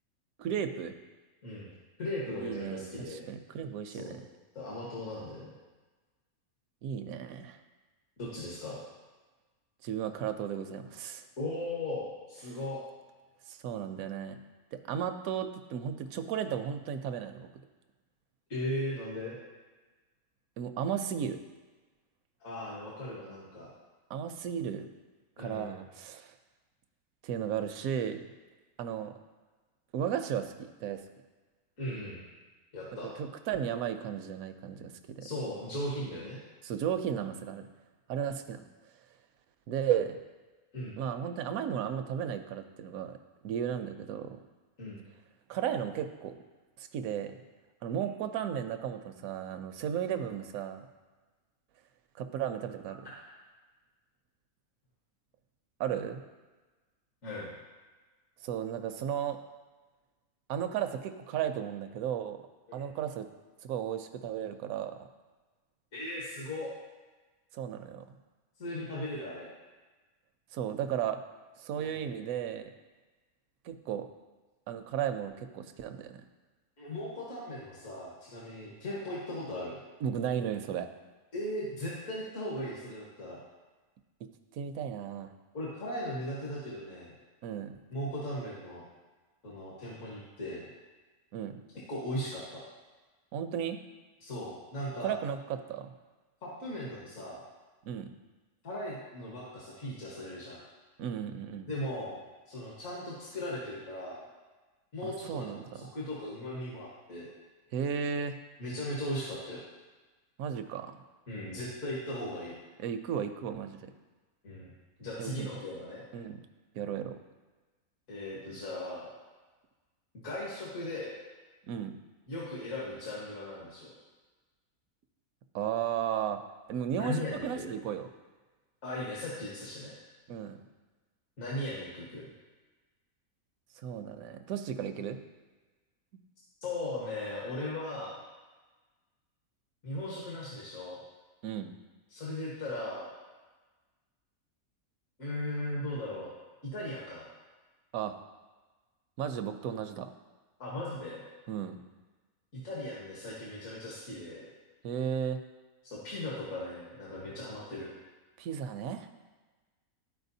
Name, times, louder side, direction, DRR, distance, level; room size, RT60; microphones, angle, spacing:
voice 1, 0.4-0.9 2.4-4.2 6.8-7.6 9.8-11.2 13.5-14.4 14.7-17.5 20.6-21.4 24.1-24.9 25.4-26.3 27.2-28.3 28.8-29.1 29.9-30.5 30.8-31.0 33.0-35.3 36.6-37.7 38.1-38.6 39.7-40.2 41.0-43.2 43.4-44.4 45.5-46.4 46.8-47.4 47.8-50.8 52.2-53.0 55.8-56.2 58.4-59.4 60.5-62.4 62.7-63.3 63.6-64.9 67.5-68.0 70.5-71.2 71.6-72.6 73.6-74.1 74.7-76.2 80.0-80.9 84.5-85.3 87.4-87.7 91.3-91.6 93.3-93.8 95.0-95.9 97.8-98.1 101.0-101.7 105.0-105.6 107.7-108.4 110.4-110.9 112.8-113.8 115.2-115.5 116.1-116.4 116.7-117.2 121.7-122.0 125.5-126.4 126.7-128.1 130.3-130.6 133.8-135.2 141.4-141.7 147.9-148.1 149.2-150.1 151.5-151.8 154.8-155.4 158.4-159.1, right 9 dB, 75° right, 7 dB, 1.0 m, -34 dB
voice 2, 2.0-3.2 3.9-4.2 4.5-5.5 8.2-8.8 11.4-12.8 18.5-19.4 22.4-23.7 25.4-25.8 31.8-32.2 32.7-33.1 35.2-36.4 40.7-41.0 44.8-45.0 57.2-57.5 62.7-62.9 65.9-66.7 68.6-69.5 71.8-71.9 76.8-79.8 81.3-83.4 85.5-87.1 87.9-88.8 89.4-90.6 91.7-92.6 94.2-95.2 96.4-97.4 98.6-100.6 101.7-102.2 102.5-104.2 104.9-105.5 105.7-107.3 108.6-109.6 111.3-112.6 114.4-114.7 115.0-116.0 118.1-119.1 120.2-121.1 122.3-123.9 127.0-127.7 128.8-129.9 131.4-132.3 136.6-138.2 139.8-141.0 142.1-143.1 145.2-146.3 146.7-147.3 150.6-151.2 152.5-154.5 155.8-157.9, left 1 dB, 65° left, -6 dB, 1.8 m, -38 dB
13.0 x 4.6 x 2.7 m, 1.3 s
omnidirectional pair, 1.5 m